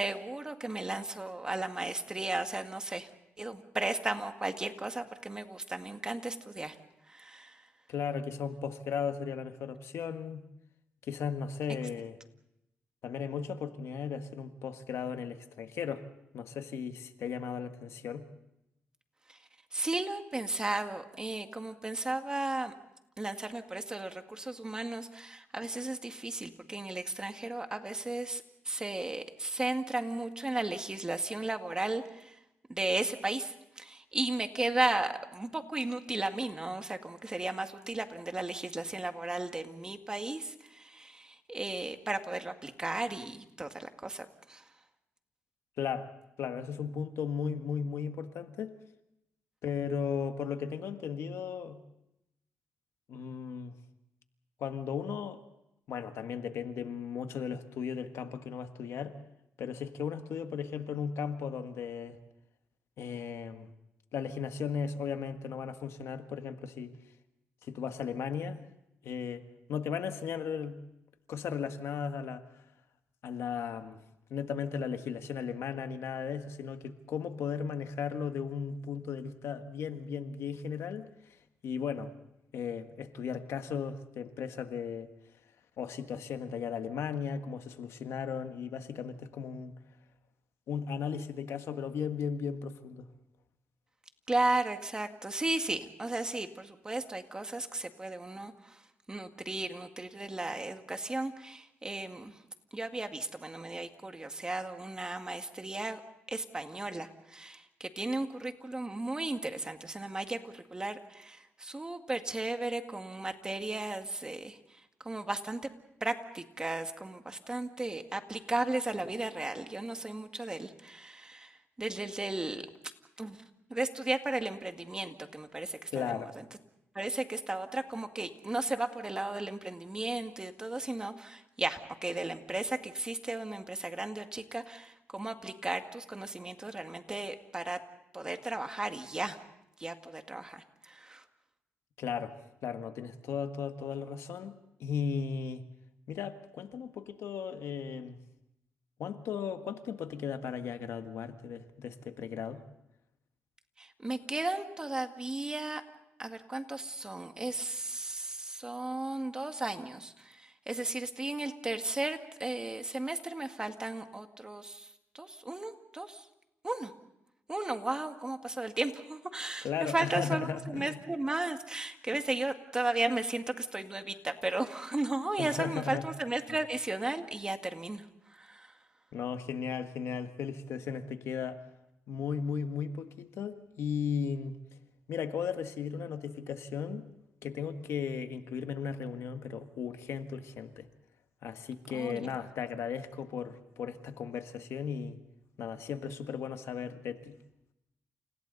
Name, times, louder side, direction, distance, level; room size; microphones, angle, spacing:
voice 1, 0.0-3.1 3.4-6.8 7.1-7.6 19.3-19.4 19.7-22.7 23.2-32.4 32.7-44.6 94.3-98.8 99.1-102.4 102.7-106.0 106.3-115.6 116.0-122.7 123.2-123.4 123.7-126.4 126.9-137.8 138.1-139.4 139.8-141.3 153.8-155.8 156.2-166.3 166.6-166.9 167.5-178.1 178.3-178.7 191.9-192.3, right 2 dB, 15° right, 1.9 m, -35 dB
voice 2, 7.9-10.4 11.0-12.2 13.0-16.1 16.3-18.2 45.8-46.1 46.4-48.8 49.6-51.8 53.1-53.8 54.6-55.4 55.9-59.2 59.6-62.2 63.0-63.7 64.1-66.9 67.6-68.6 69.0-69.4 69.7-70.8 71.3-72.4 73.2-74.0 74.3-81.4 81.6-82.1 82.5-85.1 85.8-89.7 90.7-93.1 125.9-126.3 142.0-142.4 142.6-145.6 146.1-148.2 149.0-152.6 169.6-171.0 175.4-176.0 179.1-181.6 182.1-184.5 185.1-187.1 187.4-190.9 191.4-195.2 195.6-197.3, left 7 dB, 80° left, 1.6 m, -36 dB
29.5 x 29.5 x 4.1 m
cardioid pair, 120°, 5 cm